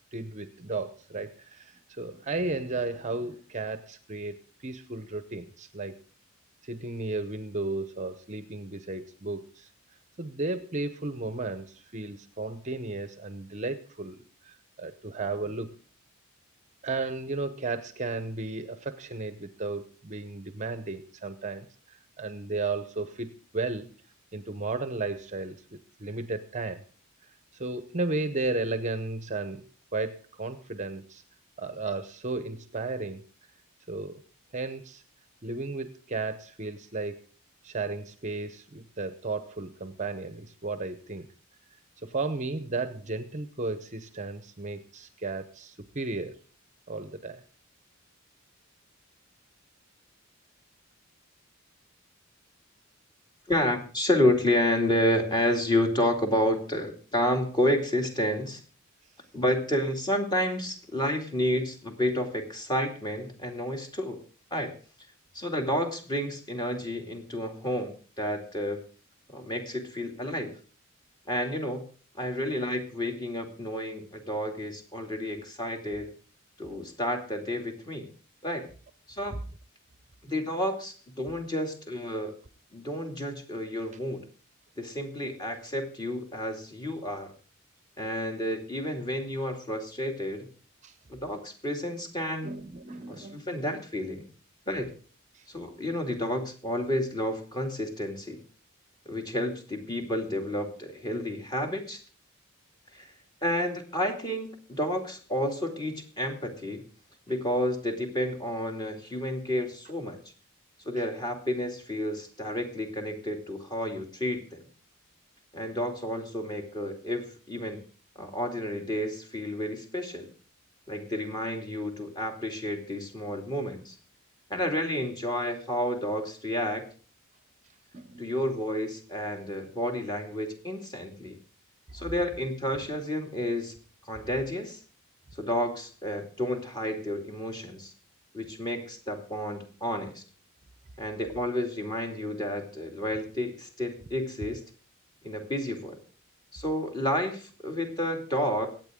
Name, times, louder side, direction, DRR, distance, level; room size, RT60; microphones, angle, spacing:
voice 1, 0.1-5.9 6.6-9.7 10.2-15.8 16.8-23.9 24.3-26.8 27.5-29.6 29.9-31.2 31.6-33.2 33.9-34.2 34.5-35.0 35.4-37.3 37.6-41.3 42.0-46.4 46.9-47.4 90.8-91.0 92.4-93.4 95.3-95.5 111.0-111.1 127.9-128.3, right 3 dB, 35° right, 11 dB, 0.8 m, -34 dB
voice 2, 53.5-58.6 59.3-64.2 64.5-64.7 65.3-68.8 69.3-70.5 71.3-71.8 72.2-76.1 76.6-78.1 78.4-78.7 79.1-79.3 80.2-82.3 82.7-84.2 84.8-87.3 88.0-90.5 91.1-92.5 93.1-94.2 94.7-94.9 95.5-98.4 99.1-102.0 102.9-103.1 103.4-106.8 107.3-110.2 110.9-114.6 115.5-117.8 118.2-120.3 120.9-124.0 124.5-126.9 128.2-131.4 131.9-133.7 134.1-134.8 135.4-137.9 138.3-140.2 141.0-144.6 145.2-146.0 146.5-148.7, left 1 dB, 20° left, 3 dB, 2.4 m, -30 dB
23.5 x 9.1 x 3.7 m, 0.39 s
head